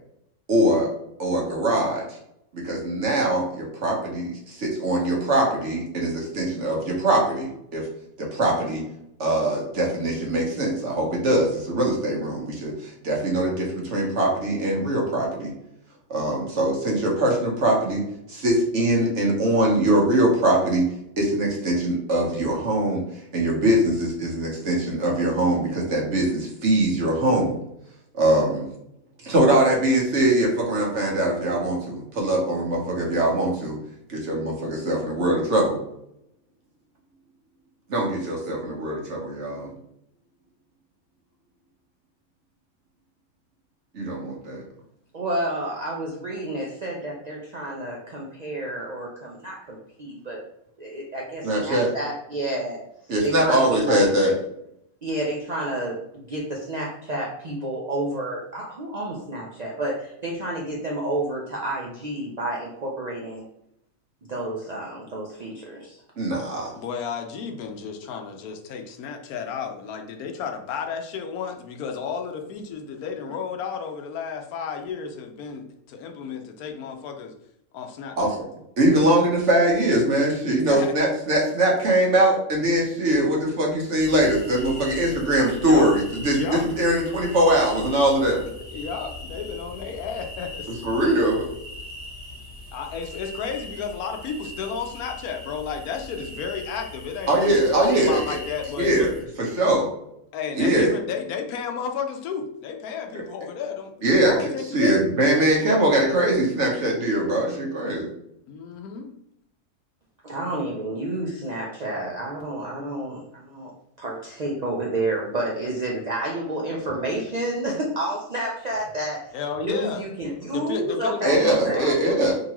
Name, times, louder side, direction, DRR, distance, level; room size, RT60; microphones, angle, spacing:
voice 1, 0.5-0.9 1.2-2.0 2.5-7.9 8.2-8.8 9.2-15.5 16.1-18.0 18.3-20.8 21.2-23.0 23.3-27.6 28.1-28.7 29.2-33.8 34.1-35.8 37.9-39.7 43.9-44.6 51.4-51.9 53.1-54.3 66.2-66.7 78.2-78.5 78.8-88.4 90.8-91.5 97.3-98.4 98.8-99.1 99.4-99.9 100.6-100.9 104.0-108.1 121.2-122.3, right 1 dB, 55° right, -1 dB, 1.2 m, -22 dB
voice 2, 45.1-50.4 50.8-54.0 55.0-63.5 64.3-66.0 110.2-113.7 114.0-119.2 119.6-121.8, right 1 dB, 75° right, -3 dB, 0.3 m, -30 dB
voice 3, 66.7-77.3 77.7-78.2 80.7-80.9 85.6-85.9 86.3-86.7 88.7-90.7 92.7-98.9 100.3-105.5 108.5-109.2 119.3-120.0 120.5-122.2, left 6 dB, 80° left, 5 dB, 1.1 m, -32 dB
sound 1, 84.0-99.2, left 1 dB, 10° left, 0.5 m, -40 dB
3.8 x 2.9 x 2.9 m, 0.77 s
omnidirectional pair, 1.5 m